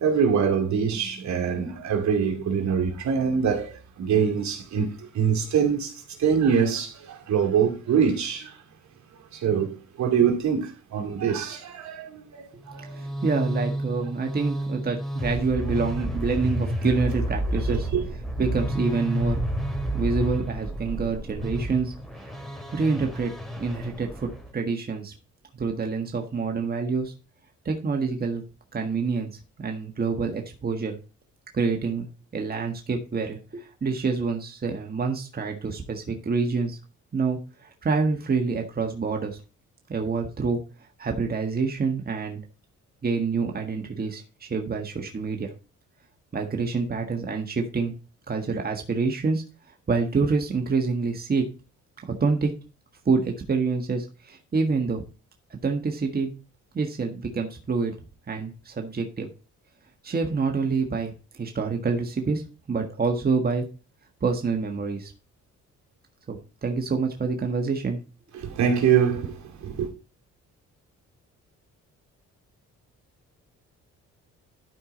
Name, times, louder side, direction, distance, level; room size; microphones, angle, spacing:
voice 1, 0.0-8.6 9.3-13.0 17.7-18.0 68.3-69.9, right 7 dB, 65° right, 2.3 m, -24 dB
sound 1, 12.6-24.5, right 1 dB, ahead, 2.2 m, -30 dB
voice 2, 12.8-17.9 18.4-19.4 19.9-22.3 22.7-25.1 25.6-27.1 27.6-28.4 28.7-29.3 29.6-31.0 31.5-32.1 32.3-36.8 37.1-39.4 39.9-40.6 41.0-42.4 43.0-45.5 46.3-47.9 48.3-49.4 49.9-51.5 52.0-52.6 53.0-55.0 55.5-56.3 56.7-57.9 58.3-59.3 60.0-62.4 62.7-63.7 64.2-65.1 66.3-68.0, right 4 dB, 30° right, 1.6 m, -27 dB
12.0 x 4.6 x 3.9 m
cardioid pair, 90°, 30 cm